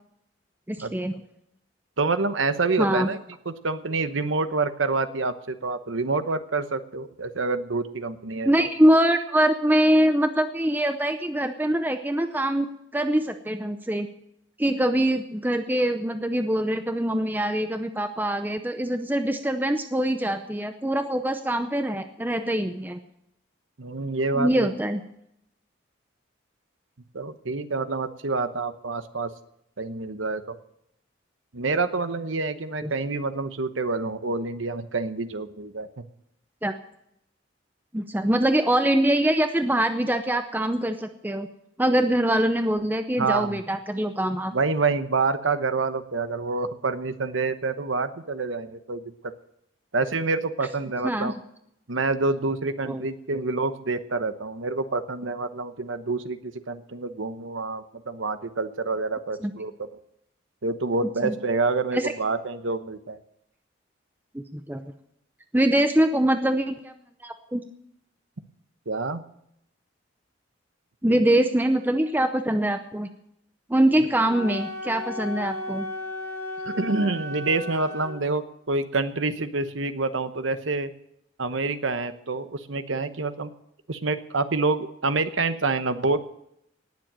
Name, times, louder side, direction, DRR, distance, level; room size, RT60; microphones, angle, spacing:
voice 1, 0.7-1.1 2.8-3.1 8.4-14.1 14.6-23.0 24.3-25.0 32.8-32.9 36.6-36.7 37.9-41.5 41.8-44.5 51.0-51.3 52.9-53.1 59.4-59.5 61.2-61.4 61.9-62.1 64.3-64.8 65.5-66.9 67.2-67.6 71.0-73.1 73.7-75.9, right 1 dB, 10° right, 8 dB, 0.6 m, -23 dB
voice 2, 2.0-3.2 3.4-8.7 23.8-24.7 27.1-29.3 29.8-30.4 31.5-36.0 43.2-43.6 44.5-49.0 49.9-51.3 51.9-60.0 60.6-63.2 68.9-69.2 71.1-71.2 76.6-80.9 81.4-83.5 83.9-86.2, right 3 dB, 80° right, 11 dB, 1.0 m, -27 dB
Wind instrument woodwind instrument, 74.3-78.2, left 1 dB, 15° left, 2.8 m, -34 dB
19.0 x 7.6 x 7.5 m, 0.77 s
head